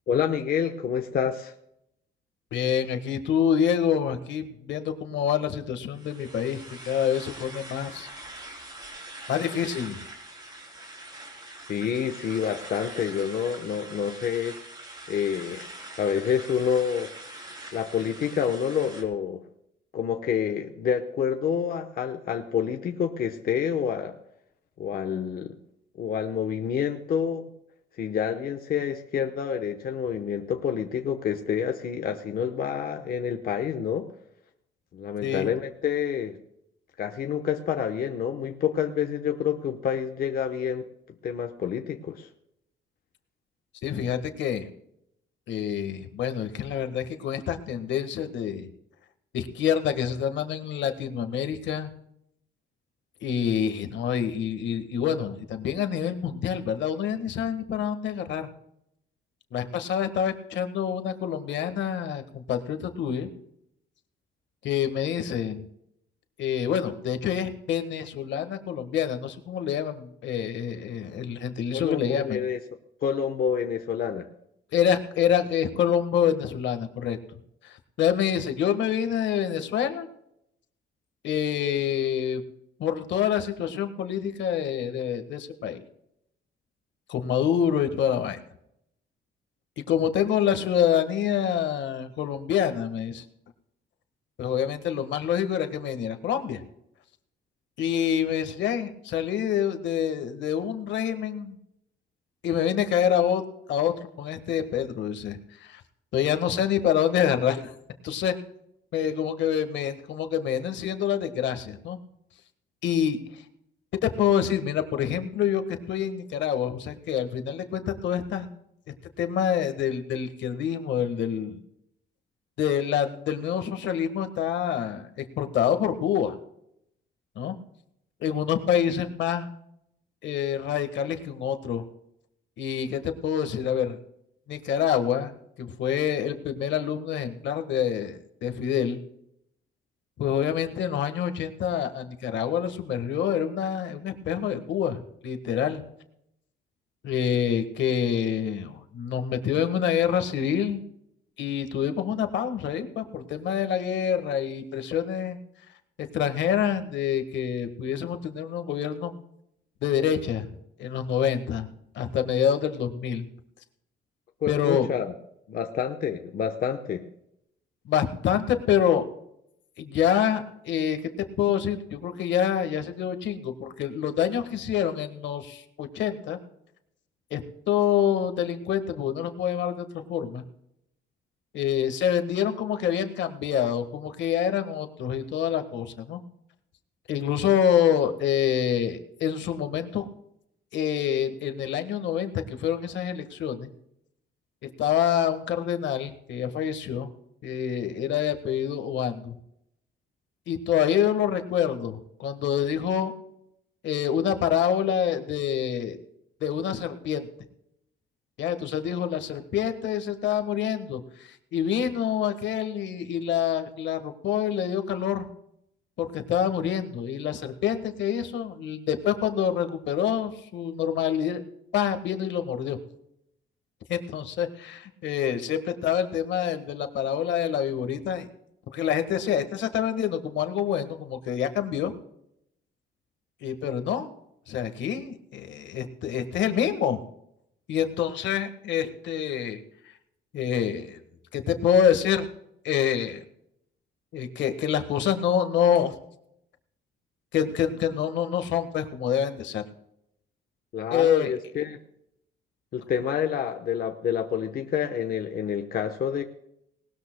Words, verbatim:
Hola Miguel, ¿cómo estás? Bien, aquí tú, Diego, aquí viendo cómo va la situación de mi país, que cada vez se pone más, más difícil. Sí, sí, bastante. Yo no, no, no sé, eh, a veces uno, la política, uno lo, lo, como que de acuerdo a- al, al político que esté o, a- o al, o al movimiento, si ya bien sea izquierda o derecha, el movimiento político que esté, así, así nos va en el país, ¿no? Sí, Lamentablemente, casi nunca es para bien, ¿no? Muy pocas veces yo creo que un país llega bien temas políticos. sí, fíjate que, eh, bueno, es que la verdad es que con estas tendencias de, de izquierda que se están dando en Latinoamérica, y, no, y, y- y bueno, y también a nivel mundial, ¿verdad? Uno ya ni sabe ni para dónde agarrar. La vez pasada estaba escuchando una colombiana, compatriota tuya, que me dice, Eh, bueno, de hecho ella es venezolana colombiana, no sé cómo le llaman, eh, eh, el gentilicio que le Colombo, llaman. Venezo- Colombo venezolana. Era, era, es Colombo venezolana, correcto. Entonces me dice, yo me vine de Venezuela eh, por toda la situación política de, de- de ese país, con Maduro y toda la vaina. Y como tengo la ciudadanía colombiana, me dice, pues obviamente lo más lógico era que me viniera a Colombia. Y me dice, ya, salí de, de de un régimen y me vine a caer a, ot- a otro con este Pedro, dice. Entonces ya no sé ni para dónde agarrar. Entonces, me, como que me, como que me vienen siguiendo las desgracias, ¿no? Y, ¿qué te puedo decir? Mira, por ejemplo, yo que estoy en Nicaragua, o sea que al final de cuentas todo esta, este tema de- del, del izquierdismo, del, del, de la- del nuevo socialismo está exportado por Cuba, ¿no? En unos países más eh, radicales que en otros. ¿Y qué te puedo decir? A ver, Nicaragua, que fue el primer alumno ejemplar de, de Fidel, pues obviamente en los años ochenta a Nicaragua lo sumergió, era una, un espejo de Cuba, literal, eh, que nos metió en una guerra civil y tuvimos una pausa ahí, pues por tema de la guerra y presiones extranjeras de que pudiésemos tener unos gobiernos de derecha en los noventa hasta mediados del dos mil. Pues Pero pucha, bastante, bastante. bastante, pero ya, eh, ¿qué te puedo decir? Yo creo que ya, ya se quedó chingo, porque los daños que hicieron en los ochenta estos delincuentes, porque no los puedo llamar de otra forma, eh, se vendieron como que habían cambiado, como que ya eran otros y toda la cosa, ¿no? Incluso eh, en su momento, eh, en el año noventa que fueron esas elecciones, estaba un cardenal que ya falleció, que era de apellido Obando. Y todavía yo lo recuerdo cuando dijo eh, una parábola de, de, de una serpiente. Ya, entonces dijo, la serpiente se estaba muriendo. Y vino aquel y, y la, la arropó y le dio calor porque estaba muriendo. Y la serpiente que hizo, L- después cuando recuperó su normalidad, ¡pah! Vino y lo mordió. Entonces, eh, siempre estaba el tema del- de, la parábola de la viborita, porque la gente decía, este se está vendiendo como algo bueno, como que ya cambió, y, pero no, o sea, aquí eh, este, este es el mismo. Y entonces, este, eh, ¿qué te puedo decir? Eh, eh, que, que las cosas no, no, que, que, que no, no, no son pues como deben de ser. Claro, y es Eh, que el tema de la, de la, de la política en el, en el caso de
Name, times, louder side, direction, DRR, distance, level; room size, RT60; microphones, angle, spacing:
voice 1, 0.1-1.5 11.7-14.6 15.1-17.1 17.7-19.4 19.9-24.2 24.8-25.6 26.0-27.5 28.0-34.1 34.9-36.4 37.0-40.9 41.2-42.3 71.7-72.6 73.0-74.2 164.4-165.1 165.5-167.1 250.7-251.8 252.7-256.2, left 8 dB, 55° left, 5 dB, 1.0 m, -28 dB
voice 2, 2.5-8.1 9.3-10.0 35.2-35.5 43.8-44.7 45.5-48.7 49.3-51.9 53.2-58.5 59.5-63.3 64.6-65.7 66.4-72.4 74.7-77.2 77.6-80.1 81.2-82.4 82.8-85.8 87.1-88.4 89.9-93.2 94.4-96.6 97.8-101.6 102.4-103.4 103.7-105.8 106.1-107.7 108.0-108.3 108.9-112.0 112.8-113.2 114.0-118.5 119.2-121.6 122.6-126.4 127.3-127.6 128.2-129.5 130.2-131.8 132.6-134.0 134.5-139.0 140.2-145.8 147.0-150.8 151.4-155.4 156.0-159.2 159.8-160.5 160.8-161.7 161.9-163.2 164.5-164.9 167.8-169.0 169.8-176.4 177.3-177.4 177.7-180.4 181.5-186.2 187.1-190.1 190.7-193.7 194.6-197.1 197.4-199.4 200.5-203.1 203.8-206.0 206.4-207.3 208.4-215.3 216.0-221.4 221.7-222.8 223.9-228.3 228.7-231.9 233.4-234.1 234.5-237.0 237.7-239.6 240.3-241.0 241.3-242.3 242.6-243.2 244.1-245.9 247.3-249.6 250.9-251.3, left 9 dB, 75° left, 7 dB, 1.5 m, -26 dB
sound 1, 6.0-19.0, right 1 dB, 20° right, 3.4 m, -43 dB
19.5 x 19.0 x 2.2 m, 0.77 s
cardioid pair, 150°, 19 cm